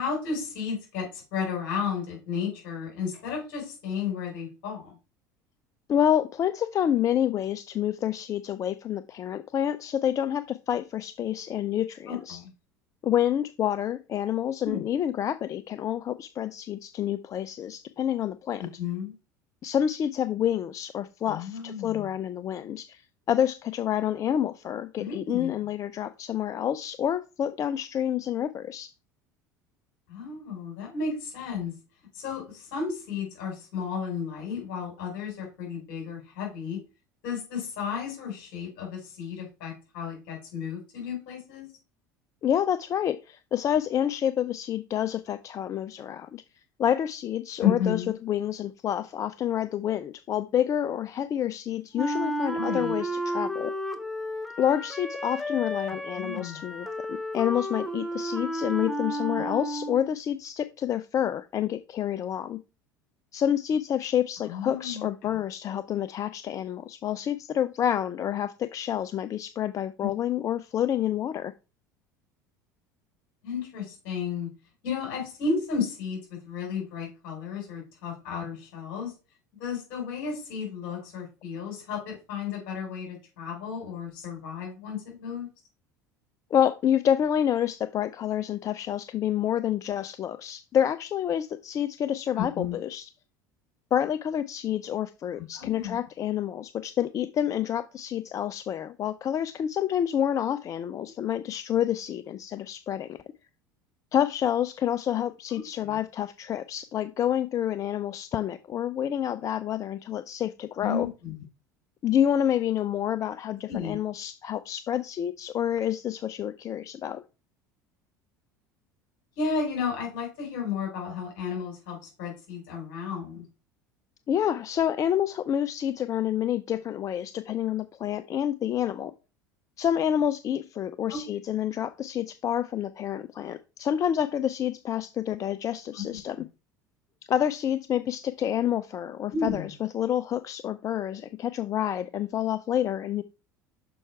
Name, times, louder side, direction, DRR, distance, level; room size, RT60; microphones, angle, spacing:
voice 1, 0.0-4.9 12.1-12.5 14.6-14.8 18.8-19.1 21.3-22.1 25.0-25.5 30.1-31.7 32.1-36.8 37.2-41.7 47.6-48.1 52.6-53.0 56.2-56.6 64.5-65.4 70.0-70.1 73.4-74.5 74.8-79.1 79.6-85.5 92.3-92.8 95.5-96.0 105.8-106.0 110.8-111.3 113.7-114.0 119.4-123.4 131.1-131.2 135.9-136.2 139.3-139.7, left 6 dB, 60° left, -1 dB, 4.7 m, -33 dB
voice 2, 5.9-12.4 13.0-18.7 19.6-23.0 23.3-28.9 42.4-46.4 46.8-53.7 54.6-62.6 63.3-71.5 86.5-93.1 93.9-103.2 104.1-111.1 112.0-117.2 124.3-129.1 129.8-136.4 137.3-143.2, left 10 dB, 30° left, 12 dB, 0.4 m, -28 dB
Wind instrument woodwind instrument, 52.0-60.1, equal, ahead, 0.9 m, -32 dB
6.2 x 5.5 x 4.5 m, 0.31 s
figure-of-eight pair, 65°, 10 cm